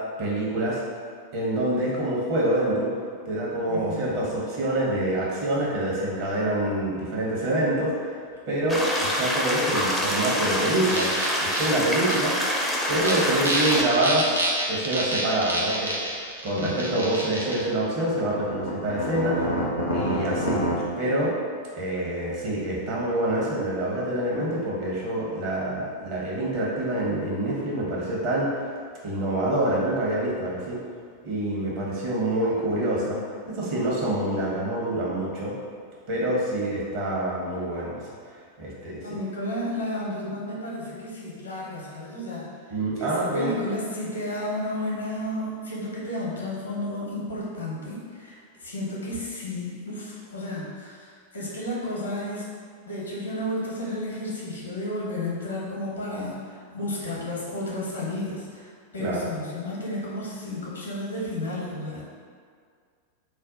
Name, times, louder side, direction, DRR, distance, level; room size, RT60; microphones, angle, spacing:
voice 1, 0.2-0.8 1.3-2.9 3.3-8.2 8.5-12.4 12.9-14.3 14.7-19.5 19.9-21.3 21.7-28.7 29.0-30.8 31.2-33.2 33.5-35.5 36.1-38.0 38.6-39.0 42.7-43.6 59.0-59.3 62.0-62.1, right 1 dB, 45° right, -5 dB, 0.9 m, -26 dB
voice 2, 3.7-4.2 16.5-17.0 39.0-42.5 43.0-52.5 52.8-62.0, left 1 dB, 75° left, -5 dB, 0.8 m, -32 dB
sound 1, 8.7-13.8, equal, ahead, 0.4 m, -26 dB
sound 2, 10.9-11.7 12.1-12.2 12.9-13.1 13.5-17.6 18.4-20.8, right 1 dB, 85° right, 0.5 m, -28 dB
2.5 x 2.1 x 3.8 m, 2.1 s
figure-of-eight pair, 90°, 0 cm